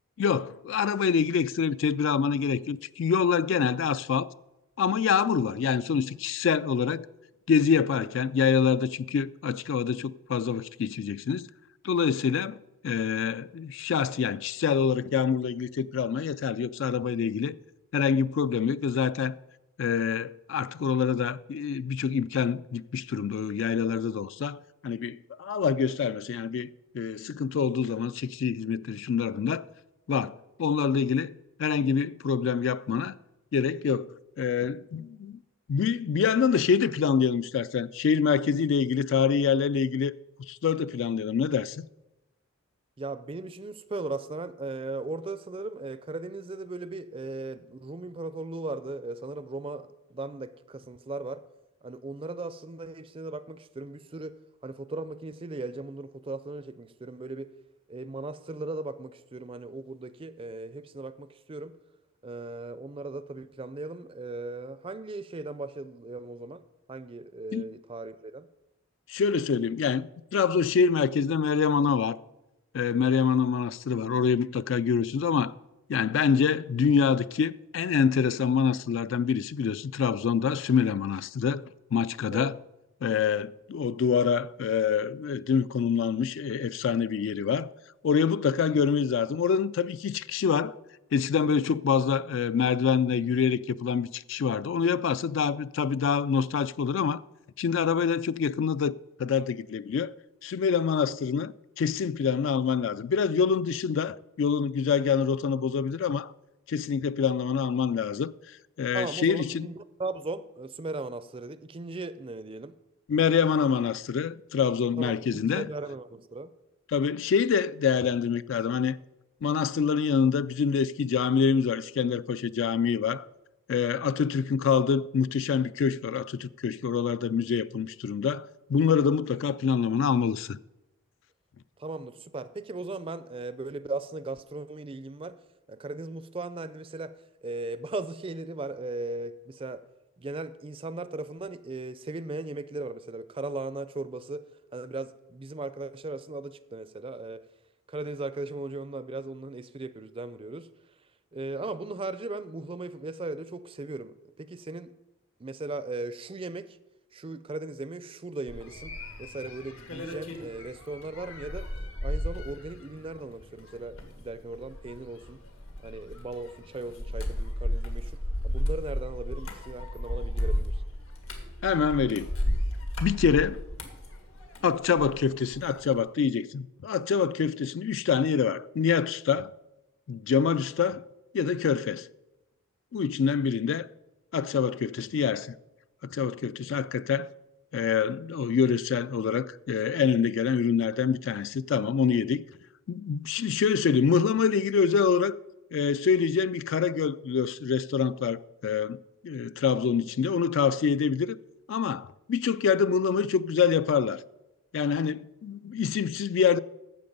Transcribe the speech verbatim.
Yok. Arabayla ilgili ekstra bir tedbir almana gerek yok. Çünkü yollar genelde asfalt ama yağmur var. Yani sonuçta kişisel olarak gezi yaparken yayalarda çünkü açık havada çok fazla vakit geçireceksiniz. Dolayısıyla eee şahsi yani kişisel olarak yağmurla ilgili tedbir almaya yeterli. Yoksa arabayla ilgili herhangi bir problem yok. Ve zaten eee, artık oralara da eee, birçok imkan gitmiş durumda. O yaylalarda da olsa hani bir Allah göstermesin yani bir eee, sıkıntı olduğu zaman çekici hizmetleri şunlar bunlar var. Onlarla ilgili herhangi bir problem yapmana gerek yok. Ee, bir, bir yandan da şeyi de planlayalım istersen. Şehir merkeziyle ilgili, tarihi yerlerle ilgili hususları da planlayalım. Ne dersin? Ya benim için süper olur aslında. Ben e, orada sanırım e, Karadeniz'de de böyle bir e, Rum İmparatorluğu vardı. E, sanırım Roma'dan da kasıntılar var. Hani onlara da aslında hepsine de bakmak istiyorum. Bir sürü hani fotoğraf makinesiyle geleceğim. Bunların fotoğraflarını çekmek istiyorum. Böyle bir e, manastırlara da bakmak istiyorum. Hani o buradaki e, hepsine bakmak istiyorum. E, onlara da tabii planlayalım. E, hangi şeyden başlayalım o zaman? Hangi e, tarihlerden? Şöyle söyleyeyim. Yani Trabzon şehir merkezinde Meryem Ana var. Ee, Meryem Ana Manastırı var. Orayı mutlaka görürsünüz ama yani bence dünyadaki en enteresan manastırlardan birisi biliyorsun Trabzon'da Sümele Manastırı. Maçka'da e, o duvara e, değil mi, konumlanmış e, efsane bir yeri var. Orayı mutlaka görmeniz lazım. Oranın tabii iki çıkışı var. Eskiden böyle çok fazla e, merdivenle yürüyerek yapılan bir çıkışı vardı. Onu yaparsa daha tabii daha nostaljik olur ama şimdi arabayla çok yakınına da kadar da gidilebiliyor. Sümele Manastırı'nı kesin planını alman lazım. Biraz yolun dışında, yolun güzergahını, rotanı bozabilir ama kesinlikle planlamanı alman lazım. Ee, Tamam o şehir zaman için Trabzon, e, Sümele Manastırı dedik. İkinci ne diyelim? Meryem Ana Manastırı, Trabzon Tamam ikinci de merkezinde. Meryem Manastırı. Tabii şeyi de değerlendirmek lazım. Hani manastırların yanında bizim de eski camilerimiz var. İskenderpaşa Camii var. Ee, Atatürk'ün kaldığı muhteşem bir köşk var. Atatürk Köşkü. Oralarda müze yapılmış durumda. Bunları da mutlaka planlamanı almalısın. Tamamdır, süper. Peki o zaman ben e, böyle bir aslında gastronomiyle ilgim var. Ya Karadeniz mutfağında hani mesela e, bazı şeyleri var. E, mesela genel insanlar tarafından e, sevilmeyen yemekleri var mesela. Karalahana çorbası. Hani biraz bizim arkadaşlar arasında adı çıktı mesela. E, Karadeniz arkadaşım olunca onunla biraz onların espri yapıyoruz, dem vuruyoruz. E, ama bunun harici ben muhlamayı vesaire de çok seviyorum. Peki senin mesela e, şu yemek, şu Karadeniz yemeği şurada yemelisin vesaire böyle diyeceğin e, restoranlar var mı ya da aynı zamanda organik ürünler de almak istiyorum mesela giderken oradan peynir olsun hani bal olsun çay olsun çay da bu Karadeniz'de meşhur. Ya bunları nereden alabilirim? İkisi hakkında bana bilgi verebilirsin. Hemen vereyim. Bir kere Akçabat köftesini Akçabat'ta yiyeceksin. Akçabat köftesinin üç tane yeri var. Nihat Usta, Cemal Usta ya da Körfez. Bu üçünden birinde Akçabat köftesini yersin. Akçabat köftesi hakikaten e, o yöresel olarak e, en önde gelen ürünlerden bir tanesi. Tamam onu yedik. Şimdi şöyle söyleyeyim. Mıhlama ile ilgili özel olarak e, söyleyeceğim bir Karagöl restoran var e, e, Trabzon'un içinde. Onu tavsiye edebilirim. Ama birçok yerde mıhlamayı çok güzel yaparlar. Yani hani isimsiz bir yerde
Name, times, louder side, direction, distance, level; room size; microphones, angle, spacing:
voice 1, 0.2-4.3 4.8-7.1 7.5-11.5 11.8-12.6 12.8-17.5 17.9-19.3 19.8-24.6 24.8-26.7 26.9-29.7 30.1-33.1 33.5-35.4 35.7-40.1 40.5-41.9 67.5-67.6 69.1-72.2 72.7-75.5 75.9-81.7 81.9-82.6 83.0-87.7 88.0-90.8 91.1-97.2 97.6-98.9 99.2-100.1 100.4-101.5 101.8-106.3 106.7-108.3 108.8-109.7 113.1-115.7 116.9-119.0 119.4-123.3 123.7-130.6 171.6-172.3 173.0-173.6 174.6-179.5 180.1-181.0 181.3-182.1 182.9-183.9 184.3-185.5 186.0-187.3 187.7-192.4 192.9-195.3 195.7-199.0 199.2-201.4 201.7-204.2 204.7-206.6, left 6 dB, 60° left, 0.3 m, -26 dB
voice 2, 43.0-51.4 51.8-54.4 54.6-57.5 57.9-61.7 62.2-66.6 66.9-68.5 82.3-82.5 108.9-112.7 115.0-116.5 131.8-135.4 135.7-137.1 137.4-139.8 140.2-144.4 144.7-147.4 147.9-150.7 151.3-154.9 155.4-156.8 157.1-158.9 159.2-161.7 162.0-165.4 165.8-168.2 168.4-170.8, right 2 dB, 25° right, 0.4 m, -37 dB
sound 1, 158.5-175.2 175.5-176.0, equal, 80° left, 1.8 m, -33 dB
12.0 x 7.7 x 5.3 m
head